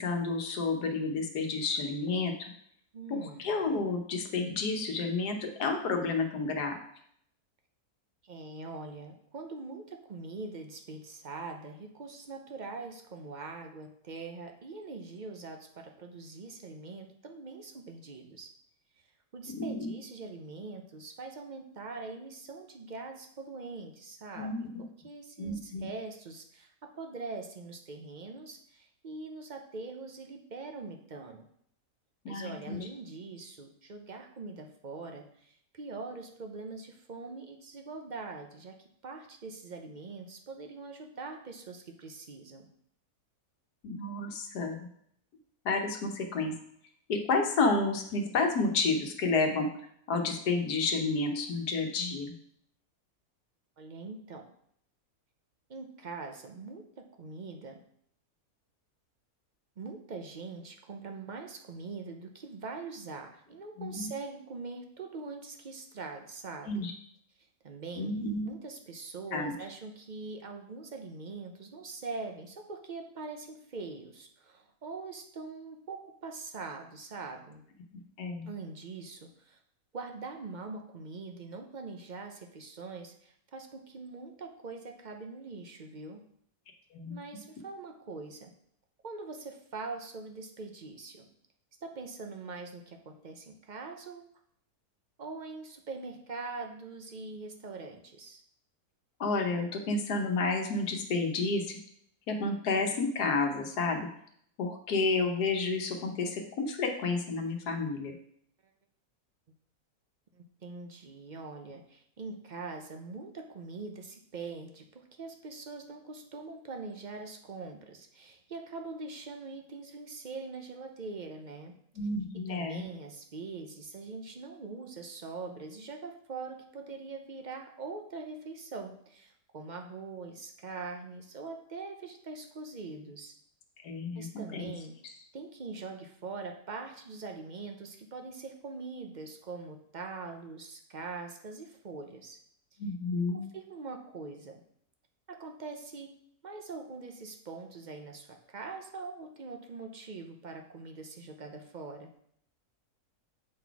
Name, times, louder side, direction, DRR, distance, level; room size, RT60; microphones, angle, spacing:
voice 1, 0.0-2.3 3.1-6.8 19.6-19.9 24.4-24.8 25.4-25.9 32.2-32.9 43.8-44.9 45.6-46.5 47.1-49.7 50.1-52.3 63.8-64.1 66.7-66.9 68.0-68.5 69.3-69.5 78.2-78.5 86.9-87.2 99.2-101.8 102.3-104.1 104.6-108.1 122.0-122.9 133.8-134.7 142.8-143.5, left 3 dB, 85° left, 4 dB, 1.5 m, -30 dB
voice 2, 2.9-3.4 8.2-18.5 19.3-24.5 24.8-31.5 32.3-42.7 53.8-54.5 55.7-57.8 59.8-66.9 67.6-68.1 68.4-77.6 78.5-79.6 79.9-86.2 87.1-88.5 89.0-91.3 91.8-94.2 95.2-98.4 110.4-121.7 122.3-133.3 134.2-134.9 135.3-142.4 143.3-144.6 145.3-146.2 146.4-152.1, right 3 dB, 50° right, 4 dB, 0.6 m, -43 dB
7.5 x 4.0 x 4.6 m, 0.68 s
omnidirectional pair, 1.6 m